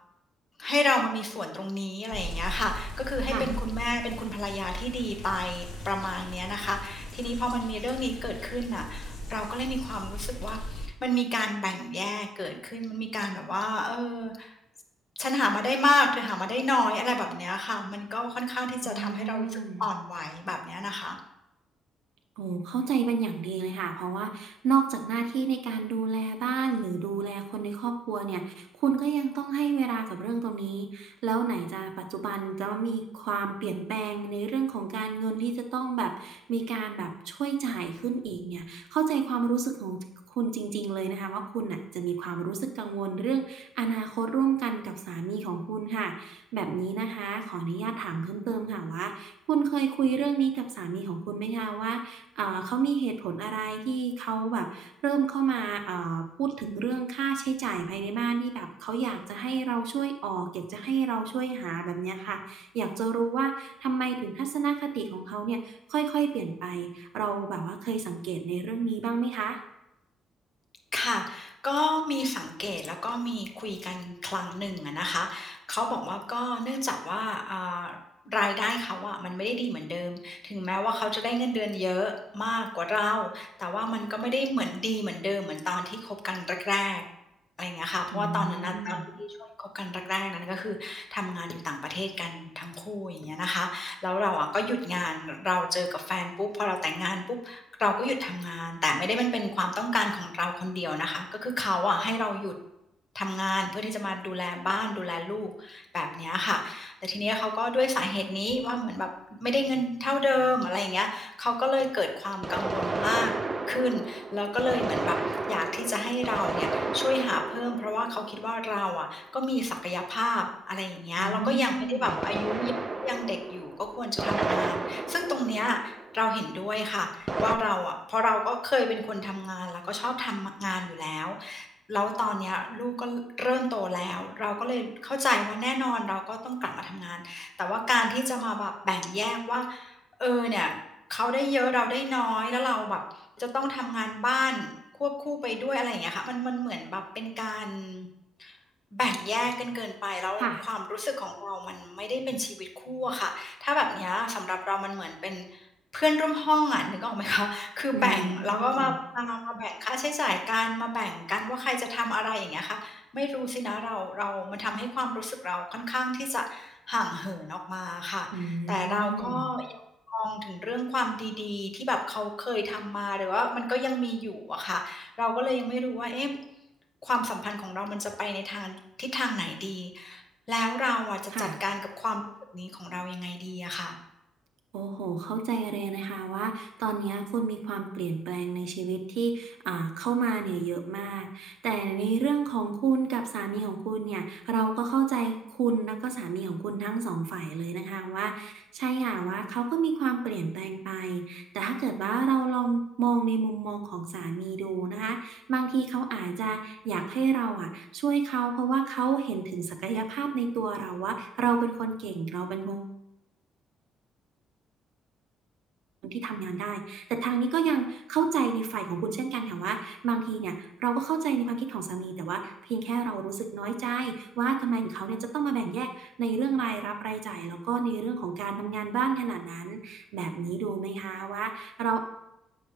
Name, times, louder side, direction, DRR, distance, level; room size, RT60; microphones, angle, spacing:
voice 1, 0.6-14.5 15.2-21.2 70.9-78.0 78.2-87.0 87.6-102.5 103.1-113.3 113.7-140.8 141.1-143.0 143.4-148.1 148.4-148.6 148.9-155.7 155.9-169.8 170.1-176.4 177.0-180.2 180.5-182.2 182.5-183.9, left 1 dB, 40° left, 5 dB, 1.0 m, -30 dB
sound 1, 2.1-10.9, equal, 90° left, 0.9 m, -38 dB
voice 2, 18.8-19.8 22.4-40.0 40.4-69.6 88.1-89.0 121.2-122.2 150.4-150.6 157.9-158.9 168.3-169.5 181.3-181.6 184.7-212.9 216.0-232.0, right 6 dB, 90° right, 6 dB, 0.6 m, -30 dB
sound 2, 108.5-108.6 112.4-118.9 122.1-126.3 127.3-127.5, right 3 dB, 25° right, 0.4 m, -32 dB
7.0 x 4.6 x 3.2 m, 0.85 s
cardioid pair, 90°, 0 cm